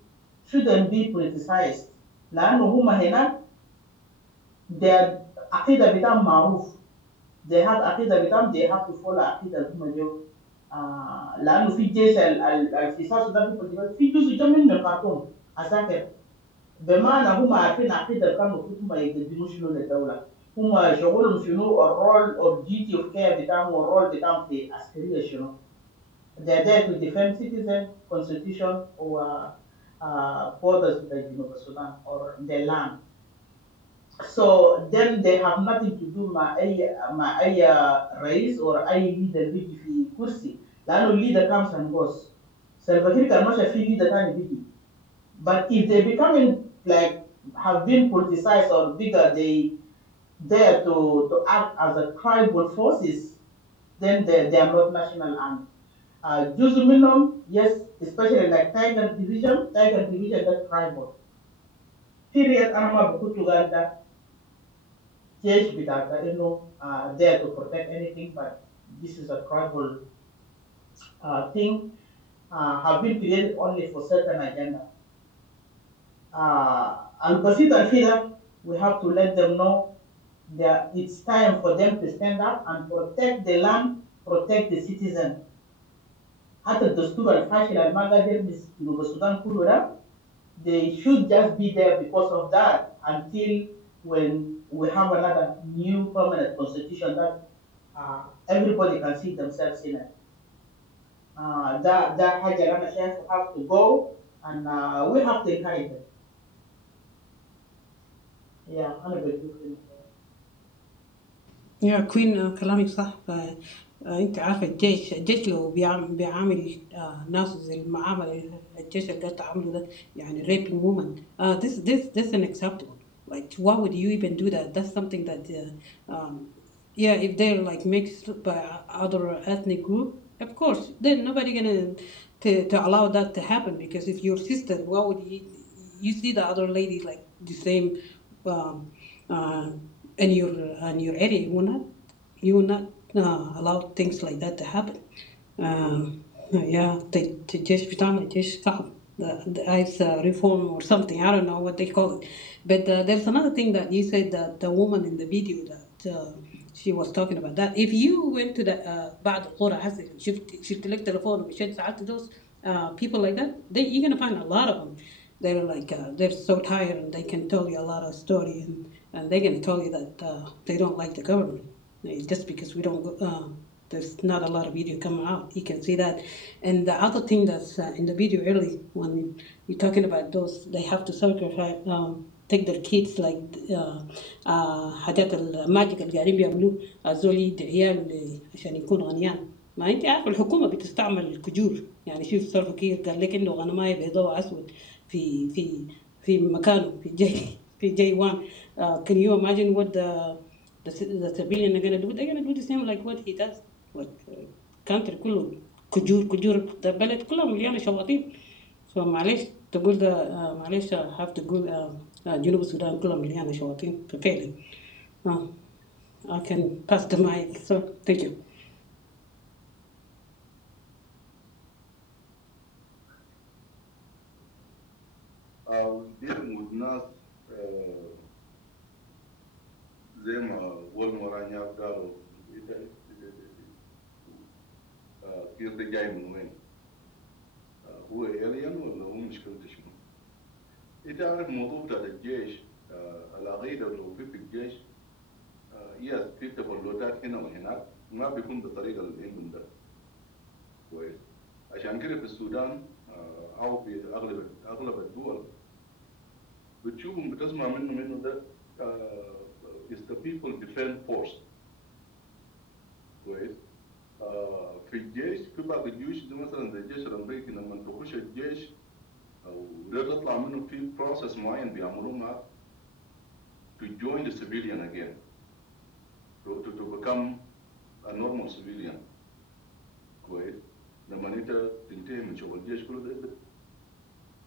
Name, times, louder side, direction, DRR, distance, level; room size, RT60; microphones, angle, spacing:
voice 1, 0.5-1.8 2.3-3.3 4.7-5.1 5.5-6.7 7.4-10.1 10.7-15.2 15.6-16.0 16.8-20.1 20.6-25.5 26.4-29.5 30.0-31.4 31.8-32.9 34.2-40.5 40.9-42.1 42.9-44.6 45.4-46.5 46.8-47.1 47.5-49.6 50.4-53.2 54.0-55.6 56.2-57.7 58.0-61.0 62.3-63.9 65.4-68.5 69.0-70.0 71.2-71.8 72.5-74.8 76.3-78.2 78.6-79.8 80.5-83.9 84.3-85.3 86.6-89.8 90.6-93.7 94.0-97.3 97.9-100.0 101.4-104.0 104.4-105.9 108.7-110.0, right 1 dB, 20° left, -7 dB, 6.1 m, -21 dB
voice 2, 111.8-121.1 121.4-122.9 123.3-126.4 127.0-130.1 130.6-138.1 138.4-139.7 140.2-141.8 142.4-142.8 143.1-144.8 145.1-145.3 145.6-148.9 149.2-162.2 162.6-168.8 169.1-171.6 172.0-173.5 173.9-182.2 182.5-189.4 189.8-191.8 192.1-195.8 196.2-197.5 197.8-200.4 200.8-203.5 203.9-204.3 204.9-205.5 205.9-208.6 208.9-209.5 209.7-211.9 212.2-213.9 214.2-215.4 216.2-218.3, left 2 dB, 40° left, 3 dB, 1.8 m, -25 dB
voice 3, 225.7-227.0 227.5-228.1 230.1-232.1 232.5-232.9 233.2-233.7 234.3-234.4 235.2-236.5 237.8-239.7 241.0-242.6 242.9-244.8 245.7-247.8 248.1-249.6 250.9-251.1 251.7-252.8 253.1-255.4 256.8-258.4 258.8-261.3 263.2-263.5 264.2-268.7 269.4-272.4 273.8-275.1 276.4-277.4 278.0-279.0 280.2-280.5 281.1-283.3, right 1 dB, 65° left, 0 dB, 5.8 m, -34 dB
14.0 x 7.8 x 2.6 m, 0.39 s
head